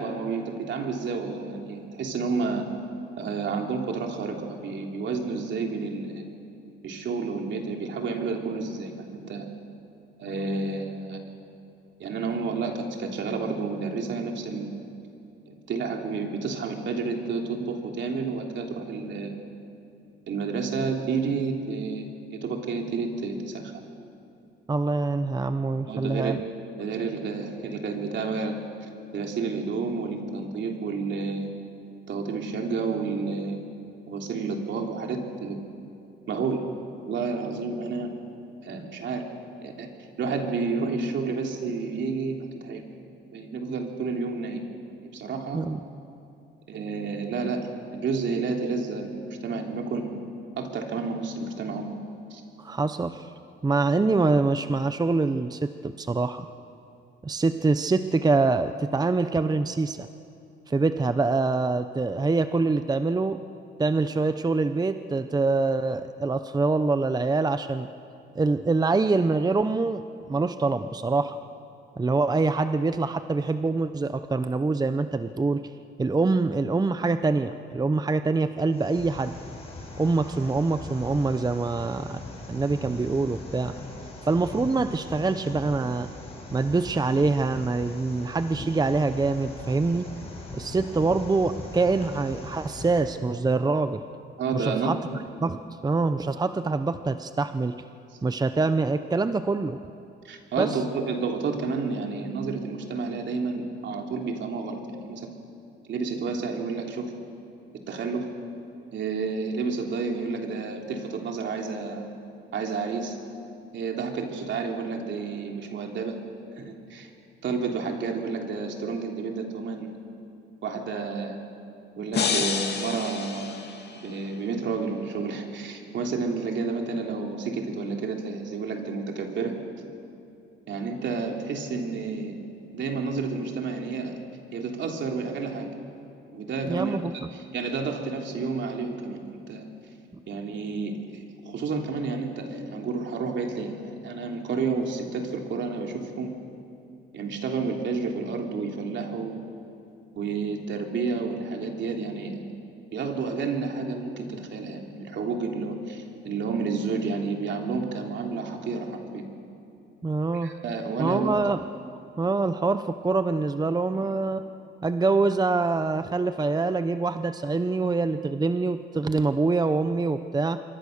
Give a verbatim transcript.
هو بي- بيتعاملوا ازاي والله؟ يعني تحس ان هم آه، عندهم قدرات خارقة، بي- بيوازنوا ازاي بين ال- الشغل والبيت؟ بيلحقوا يعملوا ده كله ازاي يعني انت؟ آه، يعني انا امي والله كانت كانت شغالة برضه مدرسة نفس ال... بتلعب، بتصحى من الفجر ت- تطبخ وتعمل، وبعد كده تروح ال- المدرسة، تيجي ت- يا دوبك إيه، تيجي ت- تسخن. الله يعينها يا عم اه ده غير ويخليها ال- لك. ده غير الغ- الغ- بتاع بقى، غسيل الهدوم والتنظيف وتوضيب الشقة وال- وغسيل الأطباق وحاجات مهولة. والله العظيم أنا آه، مش عارف. آه، الواحد بيروح الشغل بس يجي نتعب، نفضل طول اليوم نايم يعني بصراحة. آه، لا لا، جزء لا يتلذذ المجتمع إن يكون أكتر كمان من نص المجتمع هم. حصل. مع اني ما مش مع شغل الست بصراحة. الست الست ك... تتعامل كبرنسيسة في بيتها بقى. ت... هي كل اللي تعمله تعمل شوية شغل البيت، ت... الأطفال ولا العيال، عشان ال- العيل من غير أمه ملوش طلب بصراحة. اللي هو أي حد بيطلع حتى بيحب أمه زي أكتر من أبوه زي ما أنت بتقول. الأم الأم حاجة تانية، الأم حاجة تانية في قلب أي حد. امك ثم امك ثم امك زي ما النبي كان بيقول وبتاع. فالمفروض ما تشتغلش بقى، ما ما تدوسش عليها، ما حدش يجي عليها جامد، فاهمني؟ الست برضو كائن ح- حساس مش زي الراجل. اه مش ده نقطة. هتتحط تحت ضغط، اه مش هتتحط تحت ضغط هتستحمل. مش هتعمل الكلام ده كله. اه بس الضغط- الضغوطات كمان، يعني نظرة المجتمع لها دايما على طول بيفهموها غلط. يعني مثلا لبست واسع يقول لك شوف التخلف، إيه لبست ضيق يقول لك ده بتلفت النظر، عايزة عايزة عريس، إيه ضحكت بصوت عالي يقول لك دي مش مؤدبة، طلبت بحاجات يقول لك ده سترونج اندبندنت وومن، واحدة يقول لك مرة ب مية راجل والشغل. مثلا تلاقيها مثلا لو سكتت ولا كده تلاقي يقول لك دي متكبرة. يعني انت بتحس ان دايما نظرة المجتمع، يعني هي هي بتتأثر من أقل حاجة. وده يا كمان عم يعني فكك. يعني ده ضغط نفسي يوم عليهم كمان انت. يعني خصوصا كمان، يعني انت هنقول هنروح بيت ليه؟ يعني انا من قرية، والستات في القرى انا بشوفهم يعني بيشتغلوا من الفجر في الارض ويفلحوا والتربية والحاجات ديت، يعني بياخدوا أقل حاجة ممكن تتخيلها، يعني من الحقوق اللي اللي هو من الزوج، يعني بيعاملوهم كمعاملة حقيرة حرفيا. اه آه، ولا هو مقابل. اه الحوار في الكورة بالنسبة لهم آه، اتجوز، اخلف عيال، اجيب واحدة تساعدني وهي اللي تخدمني وتخدم ابويا وامي وبتاع.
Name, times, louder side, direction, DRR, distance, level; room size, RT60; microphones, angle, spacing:
voice 1, 0.0-2.6 3.2-6.3 6.8-9.5 10.2-11.2 12.0-14.7 15.5-19.4 20.3-23.8 25.9-26.4 26.8-28.6 29.1-31.5 32.1-33.6 34.1-35.6 36.3-36.6 37.1-38.1 38.6-39.3 39.6-39.9 40.2-42.8 43.3-44.6 45.1-45.6 46.7-50.2 50.6-51.9 52.3-52.4 94.4-95.0 100.2-105.3 105.9-107.1 107.9-108.3 108.9-112.1 112.5-113.2 113.7-116.2 116.5-117.1 117.4-119.9 120.6-121.4 122.0-123.6 124.0-129.6 130.7-132.4 132.7-134.1 134.5-135.7 136.3-137.0 137.5-139.2 139.5-139.7 140.3-141.2 141.4-146.3 147.1-149.4 150.1-152.3 152.9-159.2 160.3-161.3 163.9-164.1, right 4 dB, 65° right, 2 dB, 3.4 m, -30 dB
voice 2, 24.7-26.4 45.5-45.8 52.6-53.3 53.6-56.5 57.2-60.1 60.7-63.4 63.8-67.9 68.3-70.0 70.3-71.4 72.0-75.6 76.0-79.4 80.0-82.2 82.5-83.7 84.2-86.1 86.5-90.1 90.5-94.0 94.5-95.0 95.4-97.8 98.2-99.8 100.6-100.8 136.7-137.1 160.0-160.5 161.0-161.6 162.2-164.4 164.8-170.6, right 3 dB, 20° right, 10 dB, 0.8 m, -25 dB
sound 1, 78.7-93.0, left 2 dB, 30° left, 7.2 m, -40 dB
sound 2, 122.1-124.3, left 5 dB, 55° left, 2.7 m, -29 dB
26.5 x 23.5 x 6.7 m, 2.7 s
cardioid pair, 90°, 20 cm